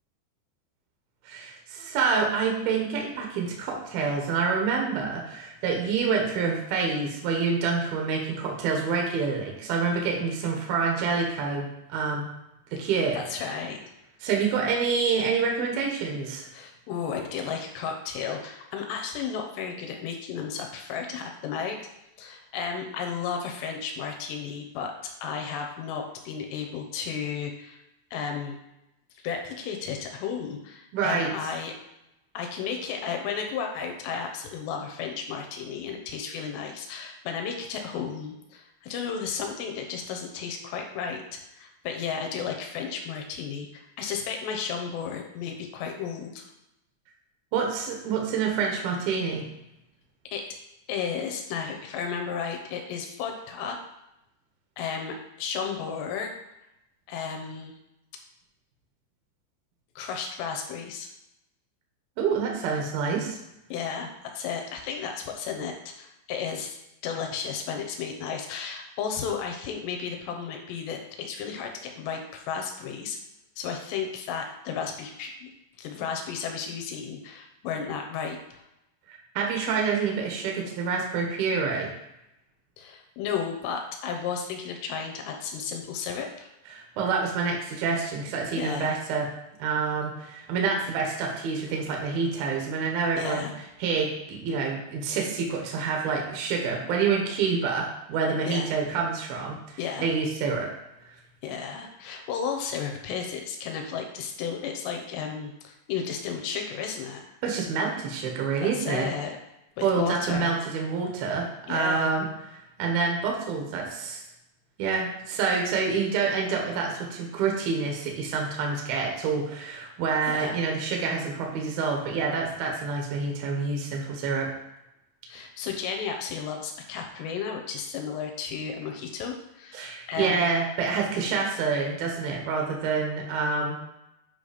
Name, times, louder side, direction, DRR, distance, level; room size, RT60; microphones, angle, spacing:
voice 1, 1.3-12.3 12.7-13.4 14.2-16.5 30.9-31.3 47.5-49.4 62.2-63.4 79.1-81.9 86.7-89.3 89.6-93.5 93.8-100.7 107.4-109.1 109.8-112.3 112.8-114.2 114.8-124.5 129.7-133.9, right 5 dB, 70° right, 0 dB, 2.6 m, -27 dB
voice 2, 13.2-13.8 16.5-21.8 22.2-27.8 28.1-28.6 29.2-31.7 32.3-41.2 41.5-46.5 50.3-50.4 50.9-53.8 54.8-56.3 57.1-57.7 60.0-61.1 63.7-66.8 67.0-73.2 73.6-75.5 75.8-78.6 82.8-86.5 88.6-89.0 93.2-93.5 98.5-98.7 99.8-100.1 101.4-107.2 108.6-109.4 109.8-110.5 111.7-112.1 120.2-120.6 125.3-130.5, left 6 dB, 80° left, 3 dB, 2.8 m, -33 dB
8.2 x 4.0 x 5.0 m, 0.88 s
omnidirectional pair, 5.3 m